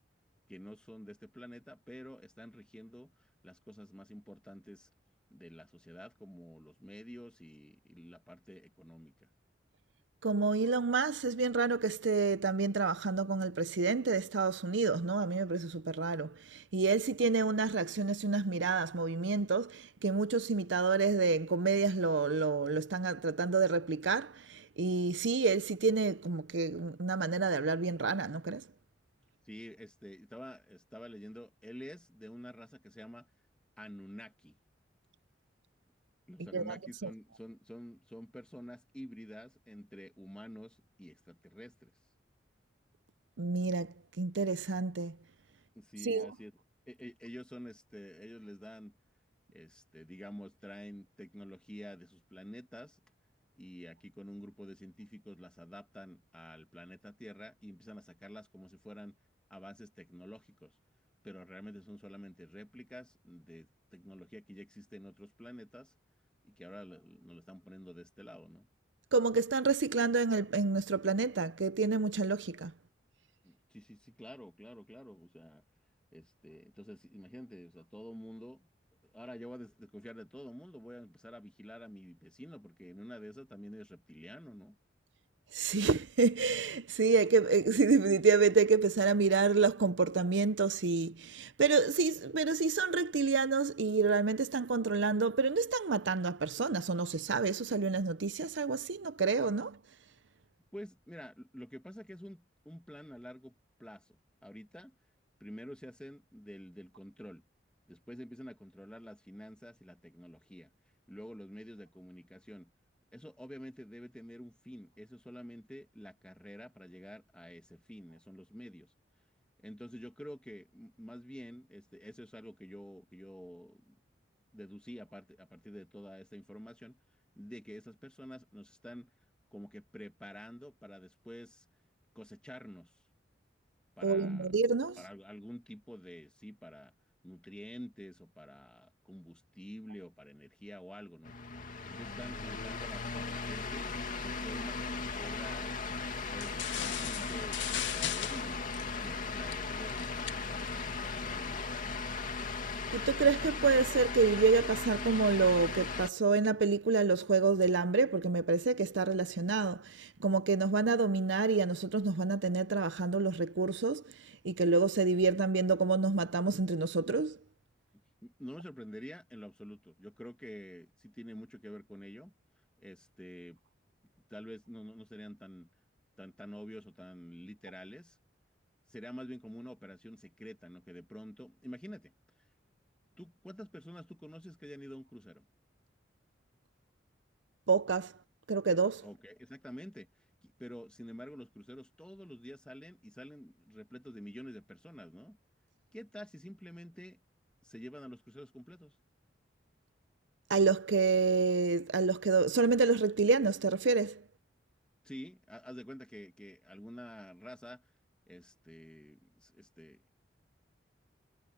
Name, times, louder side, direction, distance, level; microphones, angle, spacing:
voice 1, 0.5-3.1 3.4-4.9 5.3-9.3 29.4-33.3 33.8-34.6 36.3-41.9 45.7-46.5 46.9-48.9 49.5-53.0 53.6-59.2 59.5-60.7 61.2-65.9 66.4-68.7 73.4-75.6 76.1-78.7 79.1-84.8 100.7-103.5 103.8-105.0 105.4-107.4 107.9-110.7 111.1-112.7 113.1-118.9 119.6-124.0 124.5-127.0 127.4-129.1 129.5-131.6 132.1-132.9 134.0-134.5 135.0-136.9 137.2-141.4 141.9-143.9 144.2-148.7 149.0-152.1 168.2-172.3 172.8-173.6 174.3-175.7 176.2-178.2 178.9-182.1 183.2-185.5 189.0-190.1 190.4-195.4 195.9-197.2 197.6-198.9 205.0-207.8 208.3-210.0, equal, 5° left, 2.3 m, -49 dB
voice 2, 10.2-28.6 36.5-36.8 37.0-37.1 43.4-45.2 46.1-46.3 69.1-72.7 85.5-99.8 134.0-135.0 152.9-164.0 164.4-167.4 187.7-188.1 188.5-189.1 200.5-204.2, right 4 dB, 75° right, 0.7 m, -28 dB
sound 1, 141.2-156.1, left 4 dB, 45° left, 2.5 m, -37 dB
sound 2, 146.4-151.6, left 11 dB, 70° left, 0.7 m, -40 dB
head